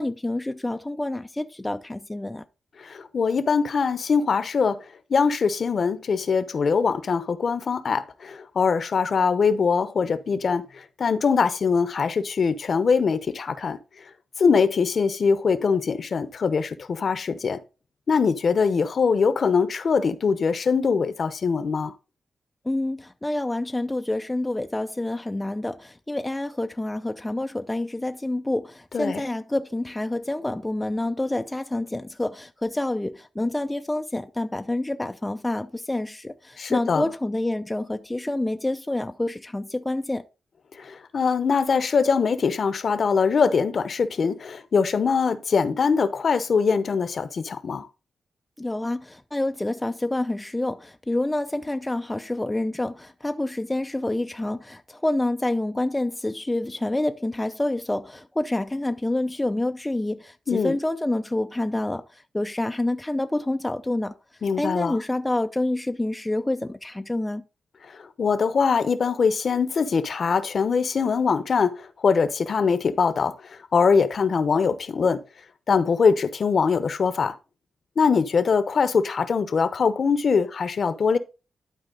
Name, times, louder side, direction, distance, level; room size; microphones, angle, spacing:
voice 1, 0.0-2.4 22.7-40.2 48.6-62.0 62.3-64.1 64.5-67.4, left 1 dB, 15° left, 0.5 m, -27 dB
voice 2, 2.8-4.8 5.1-13.8 14.4-17.6 18.1-21.9 28.9-29.2 36.6-37.0 40.8-47.9 60.5-60.8 64.4-65.0 67.8-75.2 75.7-77.4 78.0-81.2, left 5 dB, 55° left, 0.9 m, -22 dB
12.0 x 4.4 x 3.9 m
cardioid pair, 95°, 0 cm